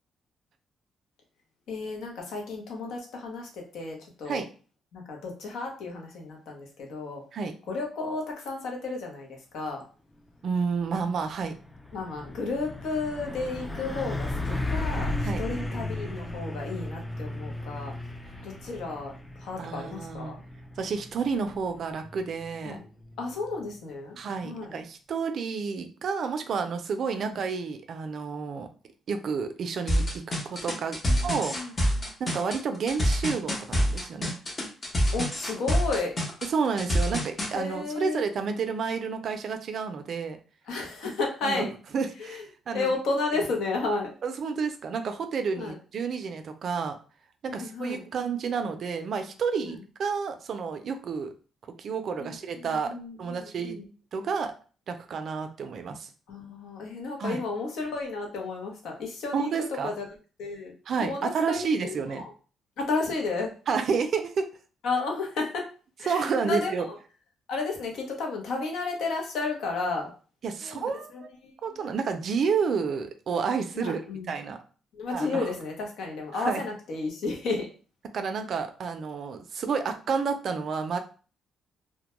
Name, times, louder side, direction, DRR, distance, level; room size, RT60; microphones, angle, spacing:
voice 1, 1.7-4.4 4.9-7.2 7.7-9.8 11.9-17.9 18.4-19.1 19.4-20.4 22.6-22.8 23.2-24.2 24.4-24.7 27.2-27.3 31.0-31.1 31.5-31.7 35.1-36.1 37.5-38.3 40.7-41.7 42.3-42.4 42.7-44.1 45.6-45.8 47.5-48.0 49.6-49.8 52.2-52.4 52.6-53.9 56.3-60.1 60.4-60.7 61.0-62.3 62.8-63.5 64.8-65.6 66.0-66.7 67.5-70.1 70.6-71.9 73.7-74.3 74.9-77.7, left 3 dB, 80° left, 1 dB, 0.7 m, -32 dB
voice 2, 10.4-11.5 15.2-15.4 19.6-20.4 20.8-22.8 24.2-28.7 29.1-31.0 31.2-31.6 32.2-34.4 36.5-40.4 41.4-42.9 44.2-47.0 47.4-51.3 51.8-52.9 53.2-53.8 54.1-54.5 54.9-56.1 57.2-57.4 59.3-59.9 60.9-62.3 63.7-64.5 66.1-66.9 70.4-71.3 71.6-74.0 74.3-74.6 75.1-75.5 76.3-76.6 78.1-81.0, right 5 dB, 60° right, 7 dB, 0.4 m, -30 dB
Truck, 10.7-10.9 11.3-23.8, left 2 dB, 15° left, 0.3 m, -35 dB
sound 1, 29.9-37.5, equal, 35° left, 0.8 m, -26 dB
2.1 x 2.1 x 2.9 m, 0.37 s
cardioid pair, 90°, 0 cm